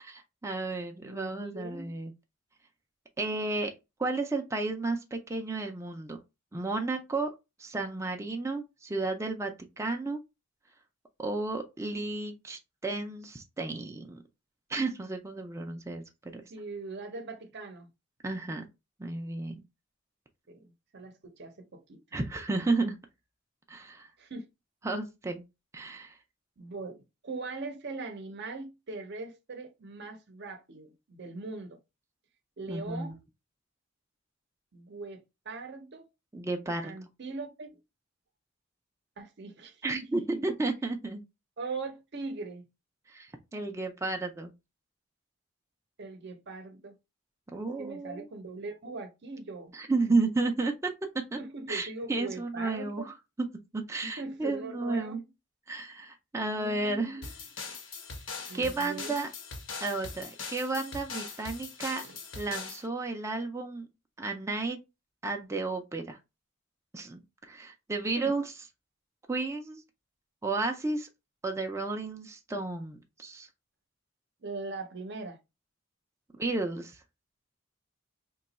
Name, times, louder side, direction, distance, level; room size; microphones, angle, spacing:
voice 1, 0.0-2.1 3.2-3.7 4.0-6.2 6.5-7.3 7.6-10.2 11.2-14.2 14.7-16.4 18.2-18.6 19.0-19.6 22.1-23.0 23.7-24.1 24.8-25.4 25.7-26.2 32.7-33.1 36.3-36.9 39.8-41.2 43.1-44.5 47.5-48.3 49.7-51.4 51.7-53.1 53.7-55.2 55.7-57.3 58.5-59.3 59.8-62.0 62.4-63.9 64.2-64.8 65.2-66.2 66.9-67.2 67.5-68.4 69.3-69.8 70.4-71.1 71.4-73.5 76.4-77.0, right 3 dB, 15° right, 0.4 m, -32 dB
voice 2, 1.0-1.9 16.5-17.9 20.5-22.0 24.2-24.5 26.6-31.8 32.6-33.2 34.7-36.1 36.8-37.7 39.2-40.4 41.6-42.6 46.0-47.0 47.8-49.7 51.4-53.1 54.2-55.2 56.6-57.5 58.5-59.3 62.0-62.2 68.2-68.3 74.4-75.4, right 3 dB, 60° right, 0.7 m, -41 dB
sound 1, 57.2-62.9, left 4 dB, 85° left, 1.0 m, -41 dB
2.9 x 2.3 x 4.0 m
head